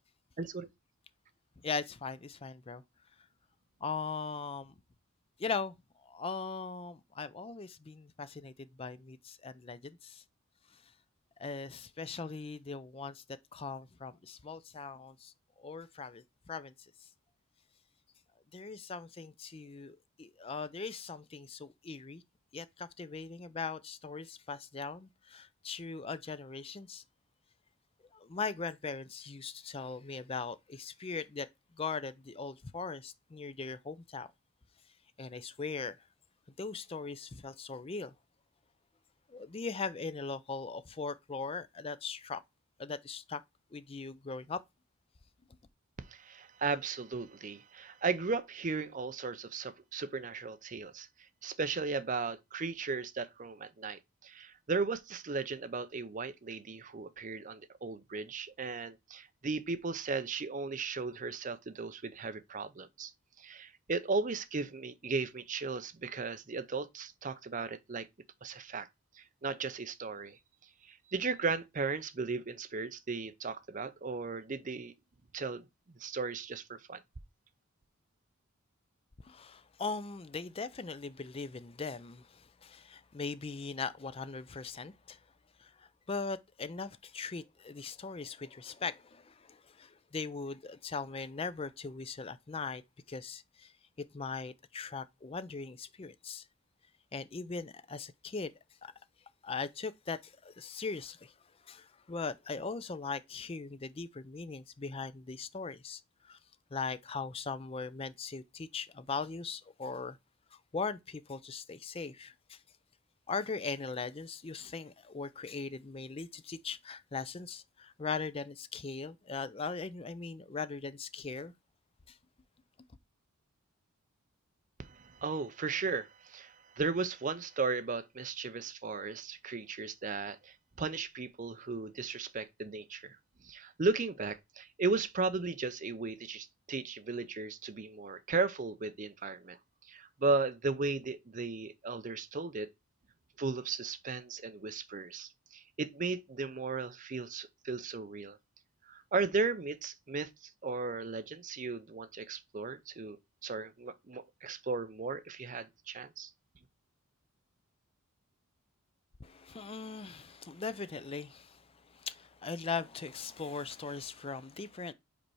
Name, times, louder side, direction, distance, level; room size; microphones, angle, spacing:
voice 1, 0.4-0.7 46.0-63.1 63.4-68.1 68.4-68.9 69.1-74.9 75.3-77.0 124.8-133.2 133.4-142.7 143.4-148.4 148.9-156.3, right 4 dB, 35° right, 0.5 m, -36 dB
voice 2, 1.6-2.8 3.8-4.7 5.4-5.7 6.0-10.2 10.7-10.8 11.4-13.2 13.5-15.3 15.6-17.1 18.5-22.2 22.5-27.0 28.1-31.5 31.8-34.3 35.2-36.0 36.6-38.1 39.3-42.4 42.8-43.4 43.7-44.6 79.2-85.2 85.6-92.8 93.1-93.7 94.0-96.4 97.1-98.5 98.8-98.9 99.4-101.3 101.7-106.4 106.7-110.2 110.5-112.6 113.3-121.5 122.1-122.2 159.2-164.9, left 4 dB, 25° left, 0.4 m, -40 dB
5.2 x 4.3 x 4.7 m
head